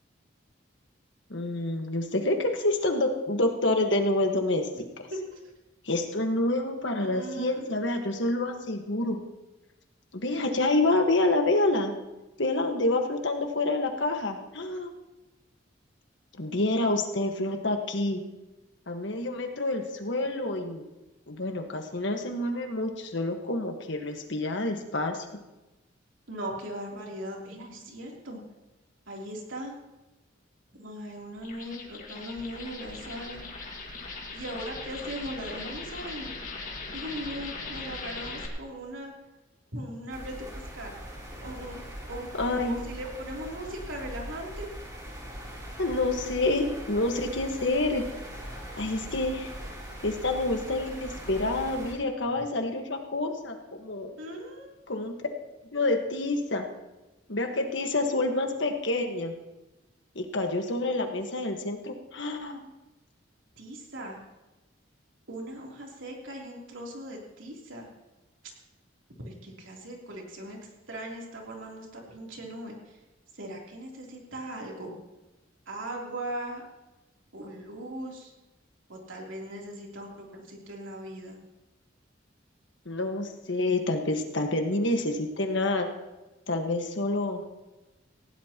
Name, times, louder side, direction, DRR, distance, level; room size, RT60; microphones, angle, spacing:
voice 1, 1.3-4.7 5.8-9.2 10.1-11.9 12.4-14.9 16.4-18.2 18.9-20.8 21.3-25.2 42.3-42.8 45.8-48.0 48.8-49.5 50.0-54.1 54.9-55.3 55.7-56.7 57.3-59.3 60.1-62.6 82.8-85.9 86.5-87.4, left 2 dB, 65° left, 4 dB, 1.5 m, -28 dB
voice 2, 5.1-5.4 7.0-7.7 26.3-28.4 29.1-29.7 30.8-33.4 34.3-36.3 36.9-39.1 39.7-40.9 41.4-41.8 42.1-42.3 42.7-44.7 54.2-54.7 63.6-64.2 65.3-67.9 69.2-70.6 70.9-73.0 73.4-75.0 75.7-76.6 77.3-78.3 78.9-81.4, right 1 dB, 80° right, -1 dB, 3.2 m, -39 dB
sound 1, 31.4-38.5, left 3 dB, 40° left, 2.0 m, -40 dB
sound 2, 40.1-51.9, equal, 20° right, 3.3 m, -41 dB
19.0 x 16.0 x 3.0 m, 1.1 s
head